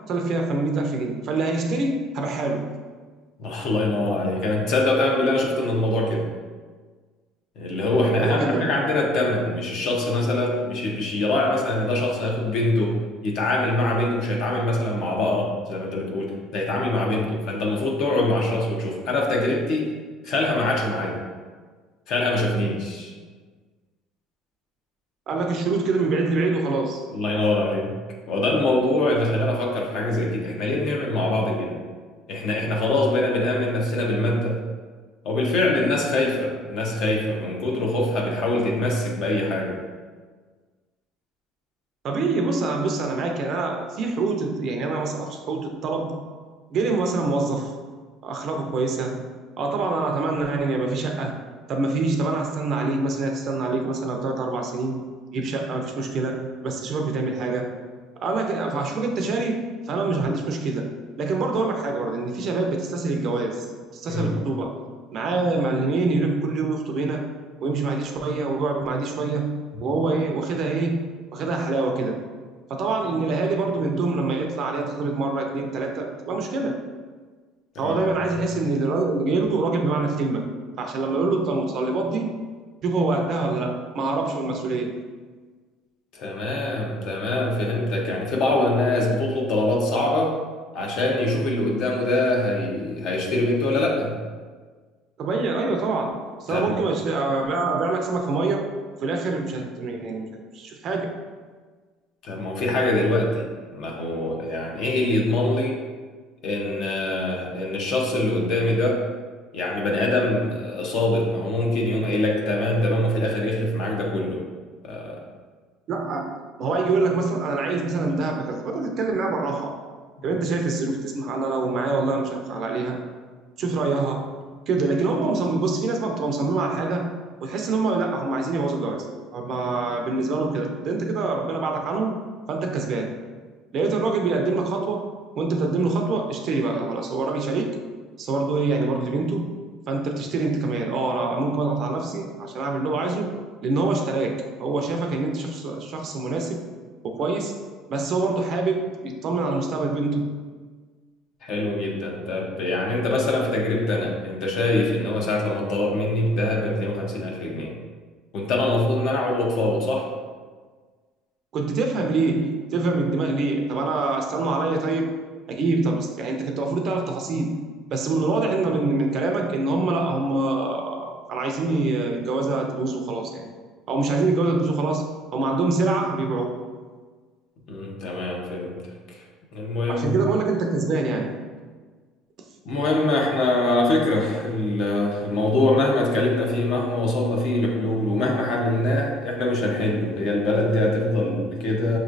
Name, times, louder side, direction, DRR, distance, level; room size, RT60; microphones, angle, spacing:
voice 1, 0.1-2.8 8.1-8.8 25.3-27.0 42.0-46.2 46.7-47.7 48.2-49.3 49.6-51.4 51.7-55.0 55.3-57.7 58.2-60.9 61.2-63.7 63.9-64.8 65.1-67.3 67.6-69.5 69.8-71.0 71.3-72.2 72.7-76.8 77.8-80.5 80.8-82.4 82.8-85.0 95.2-98.7 99.0-101.1 115.9-119.8 120.2-123.1 123.6-124.4 124.7-127.1 127.4-129.1 129.3-133.1 133.7-135.1 135.4-137.8 138.2-139.5 139.9-143.3 143.6-146.6 147.0-147.5 147.9-150.3 161.5-165.1 165.5-167.6 167.9-173.5 173.9-176.6 179.9-181.4, right 3 dB, 45° right, 3 dB, 0.5 m, -25 dB
voice 2, 3.4-6.3 7.6-12.9 13.2-19.9 20.2-21.2 22.1-23.1 27.1-27.9 28.3-31.8 32.3-34.6 35.2-39.8 64.1-64.3 77.8-78.0 86.1-90.3 90.7-94.2 96.5-96.8 102.2-105.8 106.4-109.0 109.5-114.4 114.8-115.2 151.4-157.7 158.3-160.1 177.7-178.8 179.1-179.2 179.5-180.2 182.7-192.0, left 2 dB, 55° left, 0 dB, 0.9 m, -24 dB
6.0 x 3.0 x 2.6 m, 1.5 s
cardioid pair, 145°, 0 cm